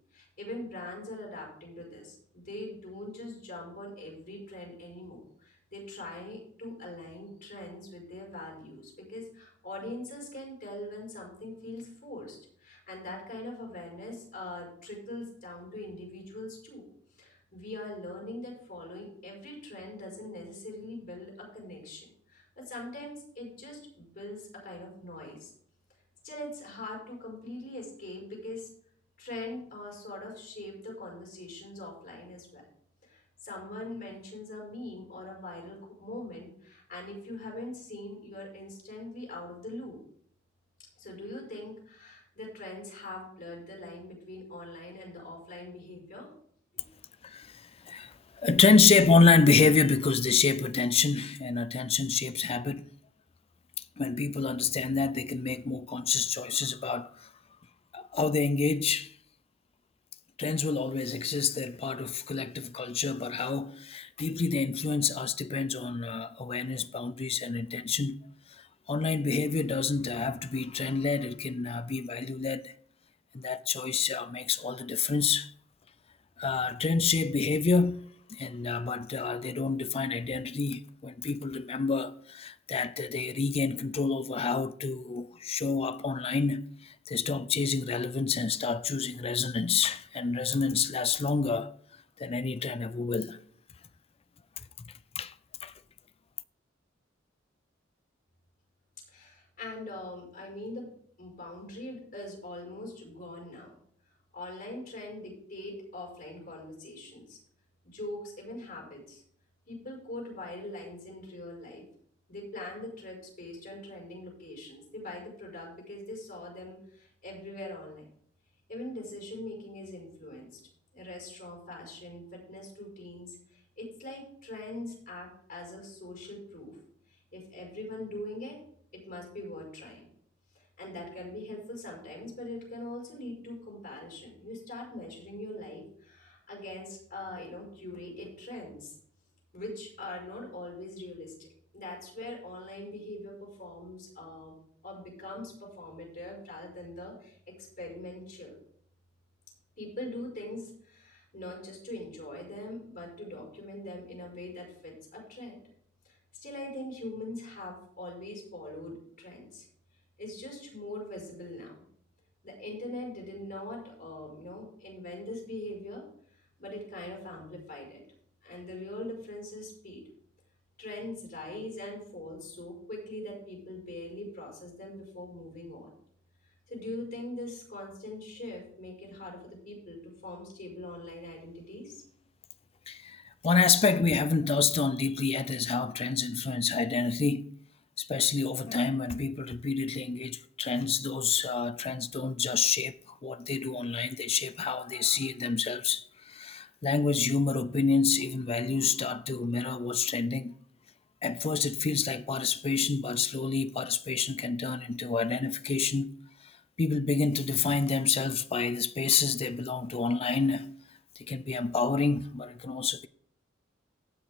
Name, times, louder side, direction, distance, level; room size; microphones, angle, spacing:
voice 1, 0.1-16.8 17.1-25.5 26.2-28.7 29.2-32.6 33.0-40.0 41.0-46.3 46.7-46.9 99.1-100.9 101.2-103.8 104.3-107.4 107.8-109.2 109.7-111.9 112.3-118.1 118.7-120.6 120.9-126.8 127.1-128.6 128.9-130.1 130.5-138.9 139.5-141.5 141.7-144.6 144.8-148.6 149.8-155.6 156.0-159.7 160.2-161.8 162.4-166.0 166.6-168.0 168.4-170.0 170.8-175.9 176.7-182.0, left 1 dB, 50° left, 5.4 m, -42 dB
voice 2, 47.2-52.9 54.0-57.3 57.9-59.1 60.4-68.2 68.9-72.7 73.3-75.5 76.4-91.7 92.2-93.4 95.2-95.3 95.6-95.7 182.9-187.5 188.0-200.5 201.2-206.2 206.8-210.8 211.2-213.1, left 5 dB, 30° left, 0.4 m, -28 dB
17.0 x 6.4 x 3.6 m
head